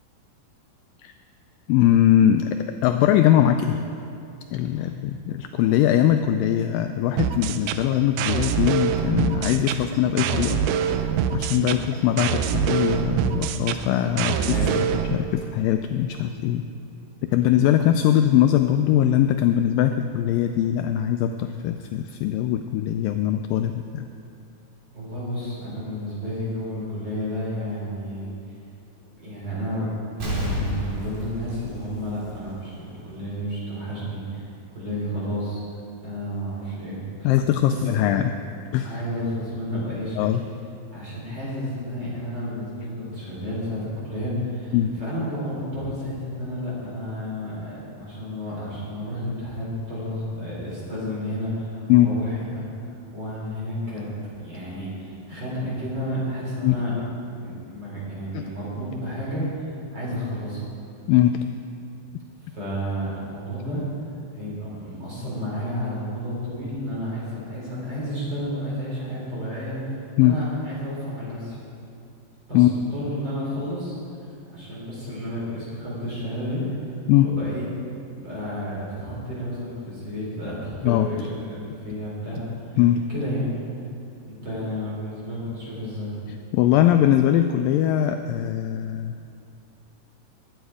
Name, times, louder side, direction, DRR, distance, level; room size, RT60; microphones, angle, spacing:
voice 1, 1.7-2.5 2.8-3.8 4.5-10.6 11.0-16.6 17.3-24.1 37.2-38.4 38.7-39.0 40.2-40.4 44.7-44.9 51.9-52.1 56.6-56.8 58.3-58.4 61.1-61.5 70.2-70.4 72.5-72.7 77.1-77.3 80.8-81.1 82.8-83.0 86.3-89.2, left 11 dB, 80° left, 7 dB, 2.1 m, -21 dB
sound 1, 7.2-15.2, right 8 dB, 85° right, 2.6 m, -25 dB
voice 2, 14.2-14.7 24.9-28.3 29.2-29.9 30.2-37.3 37.6-38.3 38.8-40.3 40.9-52.7 53.1-54.0 54.4-56.9 57.3-60.6 62.5-63.8 64.3-71.6 72.5-73.9 74.5-77.0 77.2-77.7 78.1-82.8 83.1-83.5 84.3-86.1, equal, 30° right, -7 dB, 4.8 m, -31 dB
Explosion, 30.2-32.8 33.2-33.3, equal, 55° right, 4.6 m, -30 dB
21.0 x 9.2 x 4.9 m, 2.6 s
omnidirectional pair, 4.3 m